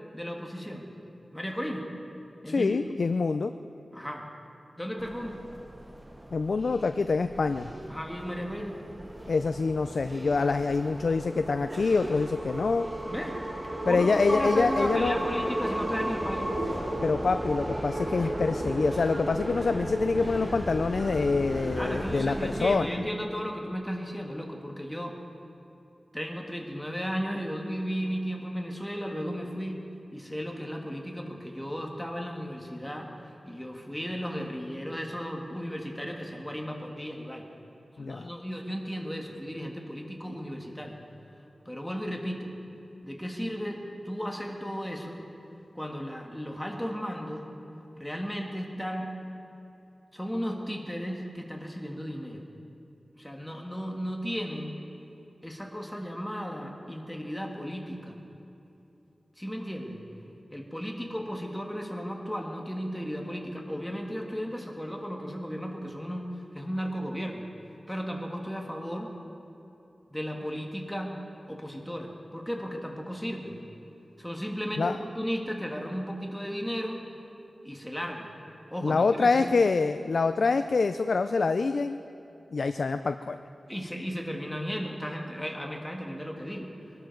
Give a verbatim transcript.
de la oposición? María Corina. Sí, y Edmundo. Ajá. ¿Dónde está Edmundo? Edmundo no está aquí, está en España. Ajá, ¿y María Corina? Esa sí, no sé. Yo, hay muchos dicen que están aquí, otros dicen que no. ¿Ves? Pero ella, ella, ella, ella no... política si no está en el país? Pero papi, lo que pasa es que es perseguida. O sea, lo que pasa es que uno también se tiene que poner los pantalones de, de, claro, de la persona. Yo entiendo todo lo que tú me estás diciendo, loco, porque yo tengo treinta y nueve años y yo viví mi tiempo en Venezuela, luego me fui y sé lo que es la política porque yo estaba en la universidad y yo fui de los guerrilleros de esos universitarios que hacían guarimba por día y vaya. No, no, yo, yo entiendo eso, fui dirigente político universitario. Pero vuelvo y repito, ¿de qué sirve tú hacer todo eso cuando la, los altos mandos realmente están, son unos títeres que están recibiendo dinero? O sea, no, no, no tienen esa cosa llamada integridad política. ¿Sí me entienden? El político opositor venezolano actual no tiene integridad política. Obviamente yo estoy en desacuerdo con lo que hace el gobierno porque son unos, es un narcogobierno, pero tampoco estoy a favor de la política opositora. ¿Por qué? Porque tampoco sirve. Son simplemente la... oportunistas que agarran un poquito de dinero y se largan. Ojo, la, otra es que, la otra es que esos carajos se ladillen y ahí se vayan para el coño. Y se, y se terminan yendo. Esta gente, me están entendiendo lo que digo.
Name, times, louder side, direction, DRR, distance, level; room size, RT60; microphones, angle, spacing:
voice 1, 0.1-0.9 1.3-1.9 2.4-2.8 3.9-4.2 4.8-5.4 7.9-8.8 10.4-10.5 13.0-13.4 13.8-16.6 21.7-25.1 26.1-29.9 30.1-33.1 33.5-37.5 38.0-41.0 41.6-42.5 43.0-45.2 45.7-47.4 48.0-49.1 50.1-52.4 53.2-54.8 55.4-58.2 59.4-60.0 60.5-66.3 66.5-67.5 67.9-69.1 70.1-71.2 71.5-73.6 74.2-77.0 77.6-78.3 78.7-79.5 83.7-86.7, equal, 5° left, 1 dB, 1.6 m, -35 dB
voice 2, 2.5-3.5 6.3-7.7 9.3-12.9 13.8-15.2 17.0-22.9 38.0-38.3 74.8-75.0 78.8-82.0 82.5-83.4, left 4 dB, 70° left, 9 dB, 0.4 m, -26 dB
sound 1, 5.0-22.8, right 1 dB, 15° right, 1.1 m, -34 dB
23.0 x 12.0 x 4.6 m, 2.9 s
wide cardioid pair, 100°, 0 cm